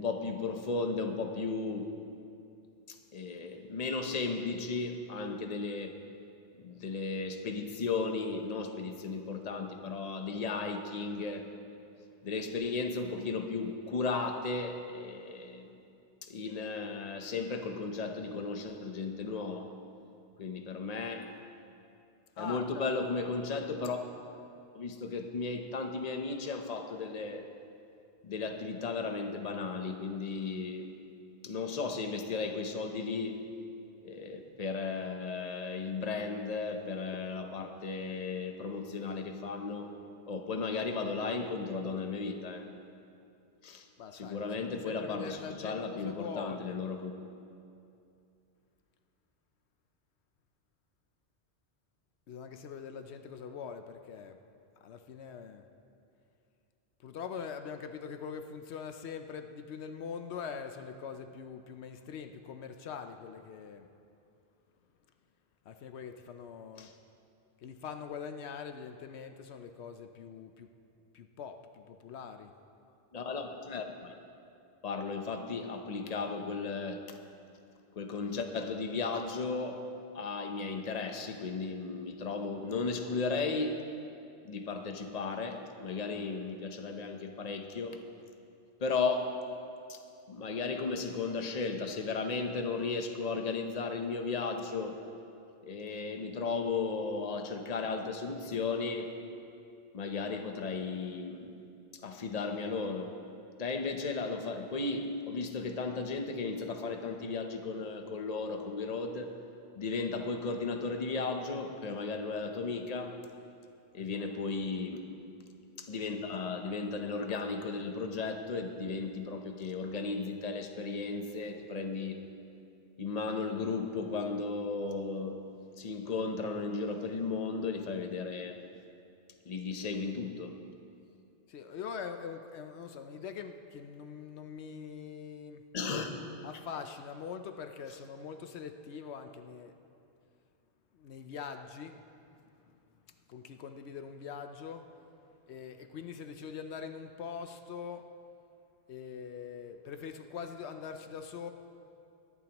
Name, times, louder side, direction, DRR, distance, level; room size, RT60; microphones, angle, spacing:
voice 1, 0.0-1.9 2.9-5.9 6.6-11.5 12.2-15.8 16.2-19.7 20.4-21.3 22.4-24.0 24.7-27.5 28.2-30.9 31.4-33.5 34.0-39.9 40.3-42.7 43.6-43.9 44.1-47.1 66.8-66.9 73.1-74.1 74.8-77.0 78.0-79.9 80.1-83.8 84.4-88.0 88.8-89.4 89.9-90.0 90.3-95.0 95.6-99.1 99.9-101.5 102.0-103.1 103.6-109.3 109.7-113.2 113.9-115.1 115.8-122.3 123.0-125.4 125.8-128.6 129.5-130.6 135.7-136.2, left 4 dB, 40° left, 5 dB, 0.9 m, -35 dB
voice 2, 22.4-22.9 44.0-46.8 52.3-54.4 54.8-55.6 57.0-63.9 65.7-66.9 67.6-70.7 71.1-72.5 114.0-114.3 131.5-135.6 136.4-139.7 140.9-142.0 142.5-142.6 143.3-144.8 145.5-148.0 148.9-151.5, left 6 dB, 80° left, 7 dB, 0.9 m, -43 dB
21.5 x 11.0 x 3.0 m, 2.6 s
omnidirectional pair, 1.1 m